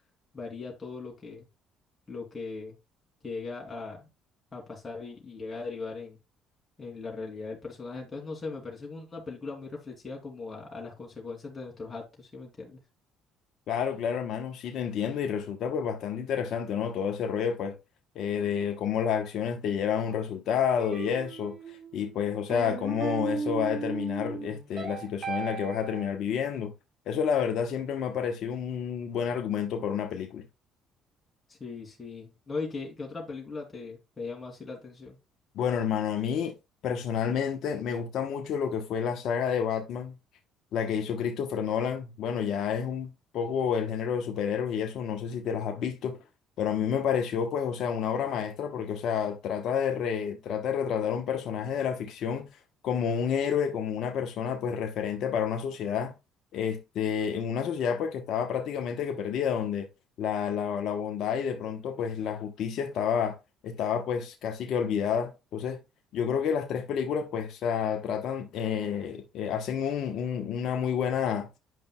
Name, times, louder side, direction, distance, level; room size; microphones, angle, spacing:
voice 1, 0.3-1.4 2.1-2.8 3.2-4.1 4.5-6.2 6.8-12.8 31.5-35.2, left 4 dB, 30° left, 2.7 m, -39 dB
voice 2, 13.7-17.8 18.1-26.7 27.1-30.4 35.5-36.5 36.8-40.1 40.7-46.2 46.6-52.5 52.8-56.1 56.5-59.9 60.2-63.4 63.6-65.8 66.1-71.5, left 7 dB, 65° left, 0.9 m, -29 dB
sound 1, 20.8-26.1, right 5 dB, 55° right, 3.0 m, -36 dB
9.3 x 5.3 x 2.2 m
supercardioid pair, 65°, 0 cm